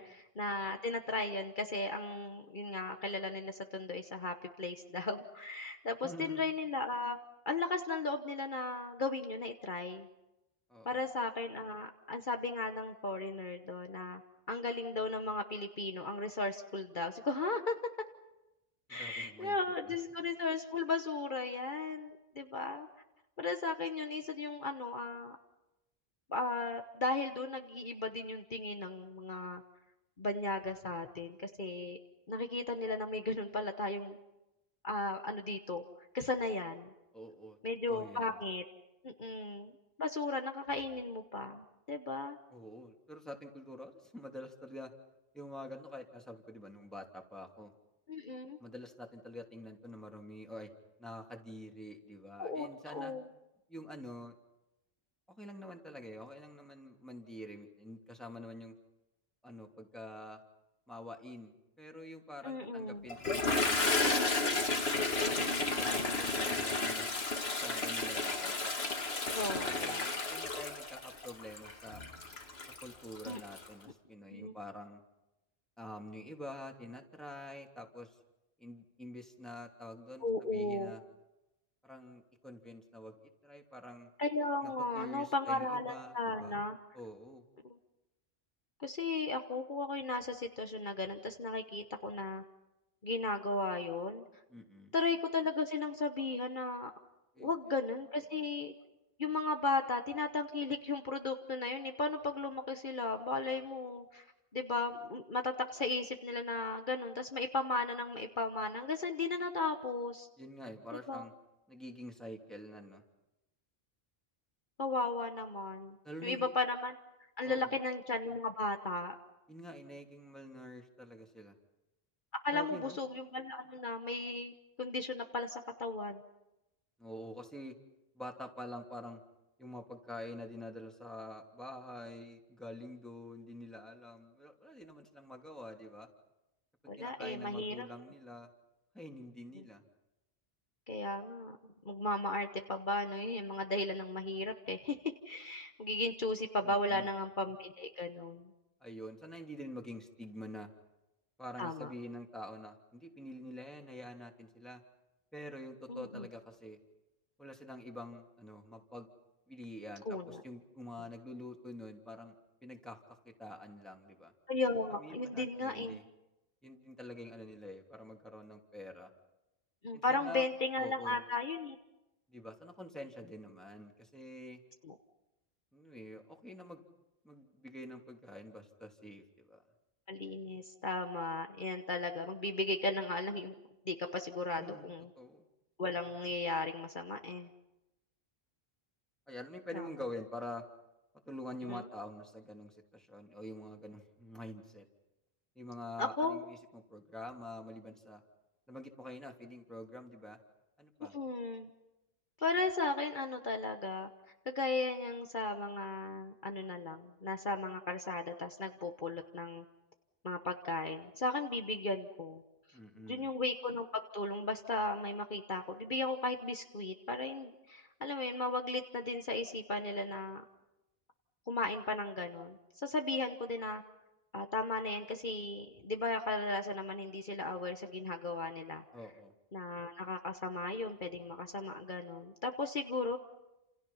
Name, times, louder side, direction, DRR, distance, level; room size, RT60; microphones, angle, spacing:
voice 1, 0.0-7.2 7.5-10.1 10.8-14.2 14.5-17.7 18.9-22.9 23.4-25.4 26.3-29.6 30.2-32.0 32.3-34.2 34.8-35.8 36.1-36.9 37.6-38.6 39.0-39.7 40.0-42.4 48.1-48.6 52.4-53.2 62.4-63.0 69.3-70.1 73.2-73.4 74.3-74.5 80.2-80.9 84.2-86.8 87.6-87.7 88.8-92.4 93.0-94.2 94.9-96.9 97.4-98.7 99.2-104.2 104.5-110.3 111.1-111.2 114.8-116.0 116.2-117.0 117.4-119.1 122.4-124.5 124.8-126.2 136.9-137.9 140.9-141.6 141.8-148.5 151.6-151.9 155.9-156.3 160.1-160.4 164.5-166.0 169.8-171.8 174.8-174.9 180.1-183.5 183.9-185.1 185.8-187.5 189.7-189.9 191.7-191.8 196.0-196.4 201.1-201.7 202.4-204.1 204.5-209.6 210.2-212.4 213.1-220.4 221.5-223.8 224.3-228.8 229.5-233.2, left 3 dB, 50° left, 5 dB, 1.4 m, -36 dB
voice 2, 6.0-6.4 10.7-11.0 18.9-19.5 19.8-19.9 37.1-37.6 37.9-38.4 42.5-44.9 45.3-47.7 48.6-50.7 51.0-53.1 53.7-54.3 55.3-58.7 59.4-60.4 60.9-63.9 64.2-67.1 67.6-68.6 69.2-72.1 72.8-75.0 75.8-78.2 78.6-81.0 81.8-84.1 84.6-86.6 86.9-87.4 94.5-94.9 97.3-97.5 110.4-111.3 111.7-113.0 116.0-116.5 117.4-117.8 119.5-121.5 122.5-123.0 127.0-127.8 128.1-129.2 129.6-136.1 137.0-138.5 138.9-139.8 146.6-147.1 148.8-150.7 151.4-154.8 155.3-156.8 157.4-159.1 159.5-162.3 162.6-164.3 164.9-166.0 166.6-169.1 169.9-170.4 170.8-171.2 172.3-174.6 175.7-176.8 177.2-179.6 184.5-184.9 185.1-185.4 189.3-190.6 191.3-194.9 195.5-198.2 198.7-200.4 200.8-201.1 212.7-213.3 228.9-229.3, left 1 dB, ahead, 1 dB, 3.1 m, -47 dB
Toilet flush, 63.1-73.7, left 3 dB, 75° left, 2.4 m, -32 dB
30.0 x 28.0 x 5.6 m, 0.95 s
omnidirectional pair, 1.1 m